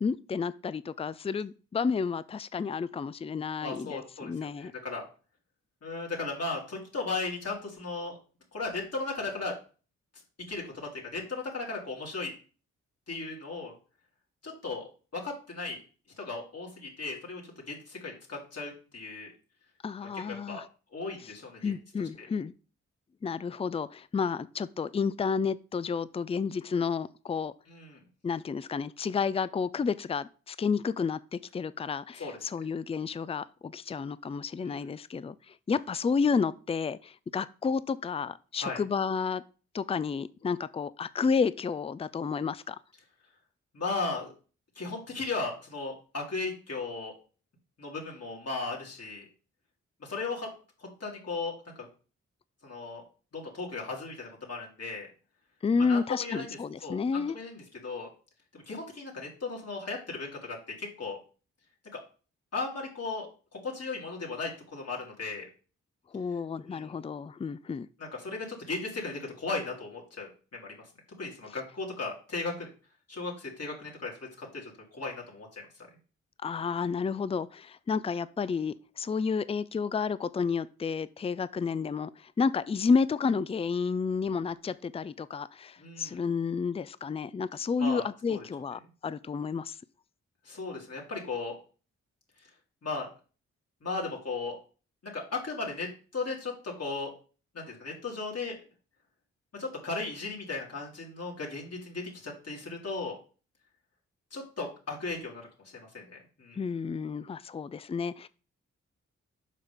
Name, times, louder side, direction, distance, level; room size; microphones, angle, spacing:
voice 1, 0.0-4.7 19.8-20.7 21.6-22.5 23.2-27.5 28.2-39.4 39.7-42.8 55.6-57.4 66.1-67.9 76.4-89.8 106.6-108.3, left 5 dB, 20° left, 0.4 m, -31 dB
voice 2, 3.6-5.1 5.8-8.2 8.5-9.5 10.5-12.3 13.1-13.7 14.4-15.8 16.2-19.3 20.0-20.6 20.9-21.7 22.2-22.3 27.7-28.0 32.1-32.4 34.6-34.9 38.6-38.8 43.7-44.3 44.7-47.1 47.8-49.2 50.0-50.5 50.8-51.9 52.6-53.0 53.3-55.1 55.8-58.1 58.5-61.2 61.9-62.0 62.5-65.5 66.7-66.9 68.0-70.9 71.2-72.7 73.1-74.1 74.4-75.6 85.8-86.2 87.8-88.4 90.4-91.5 92.8-93.1 93.8-94.6 95.0-97.1 97.5-98.6 99.5-103.2 104.3-105.5 105.7-106.6, left 3 dB, 55° left, 3.1 m, -36 dB
7.4 x 5.5 x 3.5 m
supercardioid pair, 45°, 31 cm